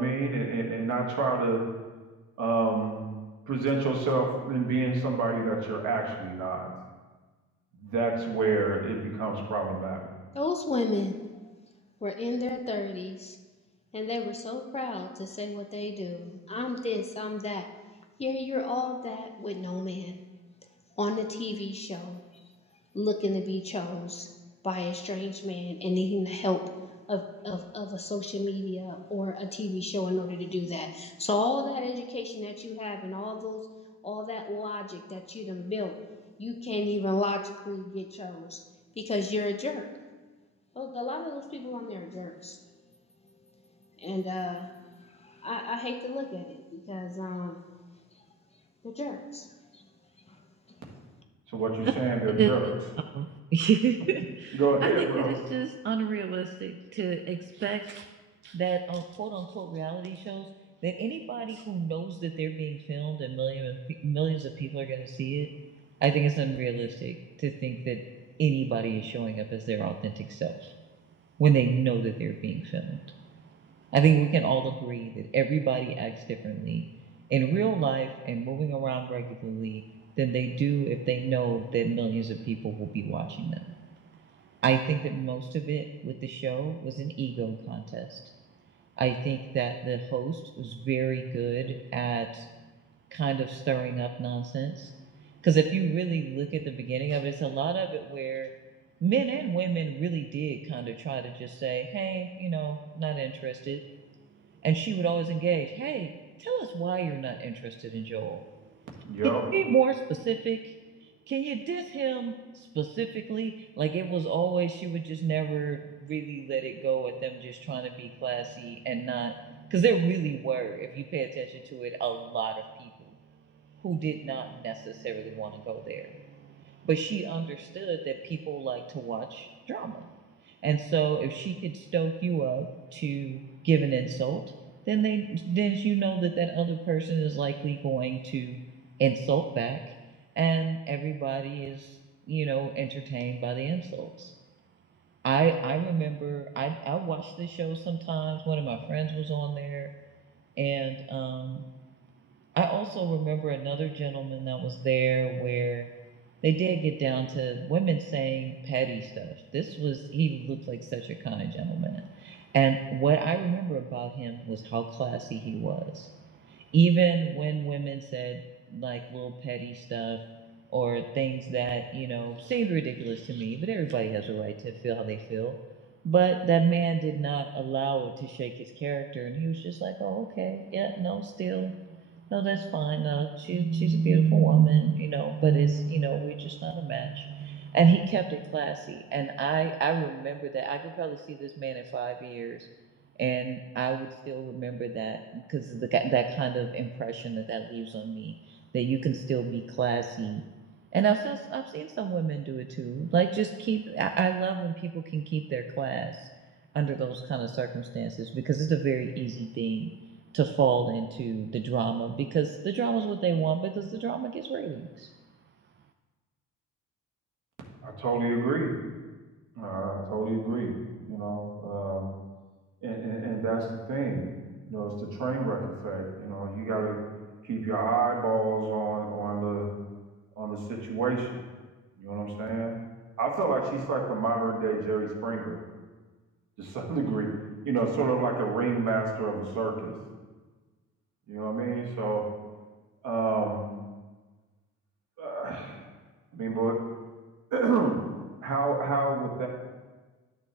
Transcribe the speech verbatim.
I mean, and, and, and not try to um, present yourself in being somebody that you're actually not. That's where it becomes problematic. Those women were in their thirties and they were so proud to say what they do. I'm this, I'm that. Here you're all that with no man on the T V show, looking to be chose by a strange man and needing the help of, of, of a social media or a T V show in order to do that. So all that education that you have and all those, all that logic that you done built, you can't even logically get chose because you're a jerk. Well, a lot of those people on there are jerks. And uh, I, I hate to look at it because um, they're jerks. So what you're saying, they're jerks. Go ahead, I think bro. That it's just unrealistic to expect that on quote-unquote reality shows that anybody who knows that they're being filmed and millions of, millions of people are going to see it, I think it's unrealistic to think that anybody is showing up as their authentic self when they know that they're being filmed. I think we can all agree that everybody acts differently in real life and moving around regularly than they do if they know that millions of people will be watching them. I think that most of it with the show was an ego contest. I think that the host was very good at kind of stirring up nonsense. Because if you really look at the beginning of it, it's a lot of it where men and women really did kind of try to just say, hey, you know, not interested. And she would always engage, hey, tell us why you're not interested in Joel. Yo. Can you be more specific? Can you diss him specifically? Like it was always, she would just never really let it go at them just trying to be classy and not, because there really were, if you pay attention to it, a lot of people who did not necessarily want to go there. But she understood that people like to watch drama. And so if she could stoke you up to give an insult, then they then you know that that other person is likely going to insult back, and everybody is, you know, entertained by the insults. I I remember I, I watched the show sometimes. One of my friends was on there, and um, I also remember another gentleman that was there where they did get down to women saying petty stuff. This was, he looked like such a kind gentleman. And what I remember about him was how classy he was. Even when women said like little petty stuff or things that, you know, seemed ridiculous to me, but everybody has a right to feel how they feel. But that man did not allow it to shake his character, and he was just like, oh, okay, yeah, no, still, no, that's fine. No, she, she's a beautiful woman, you know, but it's, you know, we're just not a match. And he kept it classy. And I, I remember that. I could probably see this man in five years, and I would still remember that because of the, that kind of impression that that leaves on me, that you can still be classy. And I've, just, I've seen some women do it too. Like just keep, I, I love when people can keep their class under those kind of circumstances, because it's a very easy thing to fall into the drama, because the drama is what they want, because the drama gets ratings. I totally agree. Uh, I totally agree. You know, um, and, and, and that's the thing. You know, it's the train wreck effect. You know, you gotta keep your eyeballs on on the on the situation. You know what I'm saying? I feel like she's like the modern day Jerry Springer, to some degree. You know, sort of like a ringmaster of a circus. You know what I mean? So, um, uh, I mean, but how how would that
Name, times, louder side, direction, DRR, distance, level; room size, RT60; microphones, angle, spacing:
voice 1, 0.0-1.6 2.4-3.0 3.5-6.7 7.8-10.0 51.5-52.7 54.5-55.3 109.0-109.4 217.8-218.7 219.6-222.1 222.8-224.2 224.7-227.0 227.4-229.7 230.4-231.4 232.0-232.7 233.2-235.6 236.6-237.3 237.6-239.9 241.3-242.3 243.0-243.7 245.2-245.8 246.3-246.8 247.5-248.0 248.4-249.5, right 4 dB, 75° right, 0 dB, 1.7 m, -28 dB
voice 2, 10.3-11.3 12.0-13.4 13.9-17.7 18.2-20.1 21.0-22.4 22.9-24.3 24.6-26.6 27.1-33.7 34.0-35.9 36.4-38.6 39.0-39.9 40.7-42.6 44.0-44.7 45.0-47.6 48.8-49.5 49.7-49.8 50.3-50.4, left 2 dB, 20° left, 5 dB, 0.8 m, -32 dB
voice 3, 53.1-58.1 58.4-60.5 60.8-63.8 64.0-65.5 66.0-68.0 68.4-70.7 71.4-73.0 73.9-76.8 77.3-79.8 80.2-83.8 84.6-88.2 89.0-92.5 93.1-94.9 95.4-98.5 99.0-103.8 104.6-106.1 106.4-108.4 109.2-110.7 111.3-119.3 119.6-122.9 123.8-126.1 126.4-130.1 130.5-134.4 134.9-138.6 139.0-139.9 140.4-142.0 142.3-144.3 145.2-149.9 150.6-151.6 152.5-155.9 156.4-166.1 166.5-168.4 168.7-170.2 170.7-175.6 176.0-181.7 182.2-192.6 193.2-200.4 200.9-206.3 206.7-209.9 210.3-215.1, right 7 dB, 40° right, 6 dB, 0.4 m, -29 dB
10.5 x 6.9 x 3.4 m, 1.3 s
cardioid pair, 90°, 30 cm